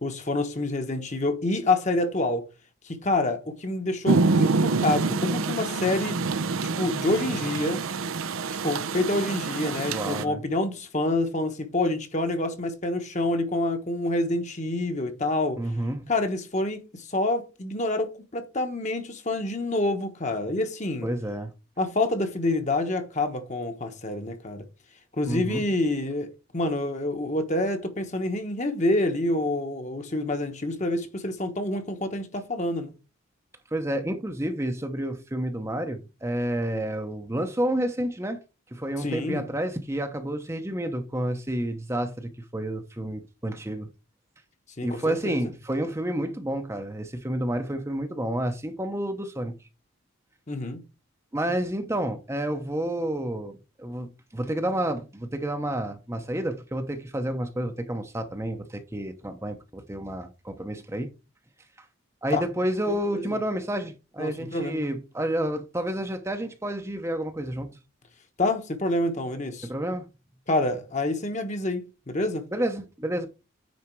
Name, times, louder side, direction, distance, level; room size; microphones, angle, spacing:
voice 1, 0.0-2.5 2.8-6.1 6.8-7.8 8.6-15.6 16.1-21.1 21.8-24.6 25.2-26.3 26.5-32.9 39.0-39.4 44.8-45.4 50.5-50.8 62.3-62.4 62.9-63.4 64.2-64.8 68.4-69.7 70.5-72.4, left 2 dB, 35° left, 1.2 m, -27 dB
Rain, 4.1-10.2, right 3 dB, 75° right, 0.6 m, -26 dB
voice 2, 9.6-10.4 15.6-16.1 21.0-21.5 25.3-25.6 33.7-38.4 38.7-43.9 44.8-49.5 51.3-61.1 62.2-67.8 69.6-70.0 72.5-73.3, right 1 dB, 15° right, 0.7 m, -30 dB
9.6 x 4.3 x 4.5 m
head